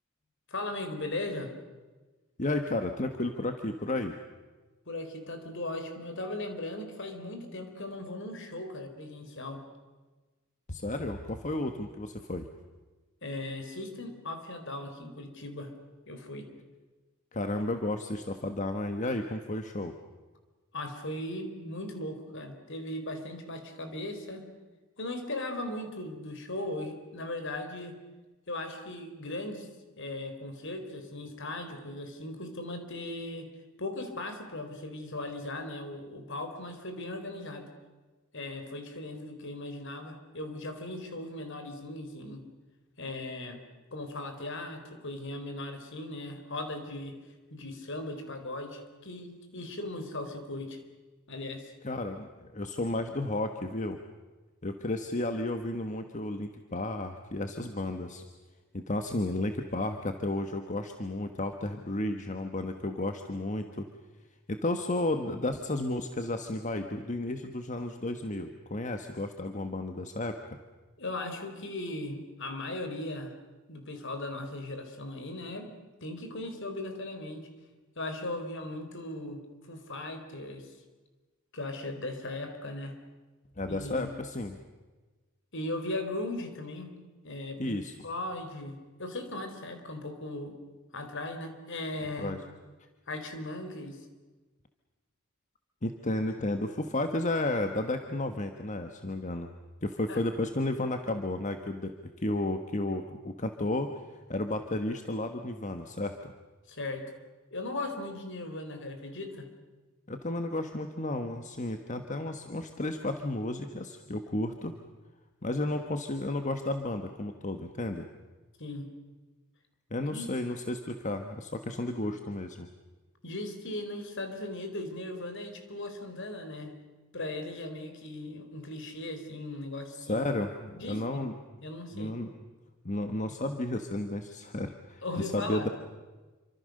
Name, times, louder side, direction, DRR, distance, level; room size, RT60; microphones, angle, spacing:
voice 1, 0.5-1.5 4.9-9.6 13.2-15.7 16.1-16.5 20.7-24.5 25.0-28.0 28.5-29.7 30.0-33.5 33.8-37.7 38.3-42.4 43.0-43.6 43.9-47.2 47.5-50.8 51.3-51.7 71.0-73.3 73.7-77.5 78.0-79.4 79.7-80.7 81.5-82.9 83.7-84.1 85.5-86.9 87.2-87.8 88.0-90.6 90.9-92.4 93.1-94.1 100.1-100.2 106.7-107.1 107.5-109.5 118.6-118.9 120.0-120.3 123.2-126.7 127.1-130.3 130.7-131.3 131.6-132.2 135.0-135.7, left 2 dB, 60° left, 7 dB, 4.3 m, -38 dB
voice 2, 2.4-4.2 10.7-12.5 17.3-19.9 51.8-54.0 54.6-58.2 58.7-63.9 64.5-70.4 83.6-84.6 87.6-87.9 92.2-92.4 95.8-99.5 99.8-106.3 110.1-114.7 115.4-118.1 119.9-122.7 129.9-131.3 131.9-132.3 132.8-135.7, left 2 dB, 35° left, 6 dB, 1.4 m, -33 dB
28.0 x 26.0 x 6.6 m, 1.2 s
head